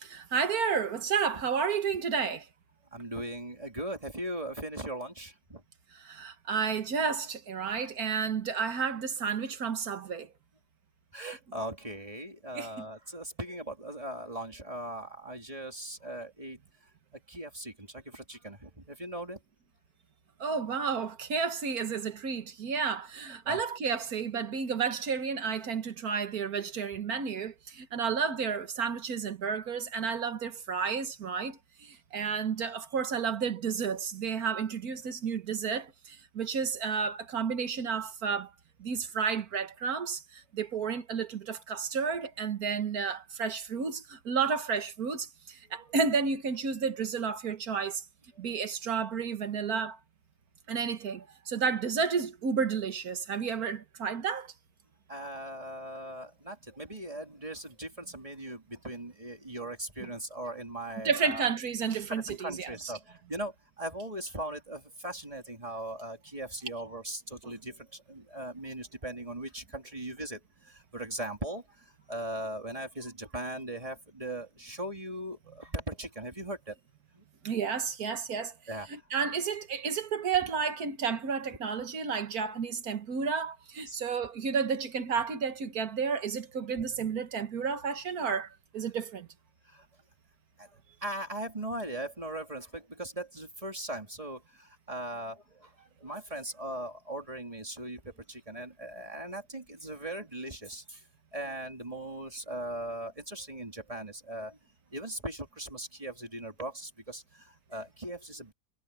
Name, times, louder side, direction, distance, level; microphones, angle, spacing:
voice 1, 0.1-2.5 5.9-10.3 12.5-12.9 20.4-38.5 38.8-48.0 48.4-50.0 50.7-54.5 61.0-62.7 77.4-78.6 78.9-89.3, right 6 dB, 65° right, 1.8 m, -31 dB
voice 2, 2.9-5.6 11.1-16.6 17.3-19.4 23.4-23.6 45.6-46.0 55.1-61.5 62.1-76.8 77.1-77.2 78.7-79.0 83.9-84.0 86.8-86.9 89.7-89.8 90.6-90.7 91.0-101.0 101.3-104.6 104.9-108.5, right 1 dB, 20° right, 3.2 m, -39 dB
omnidirectional pair, 1.7 m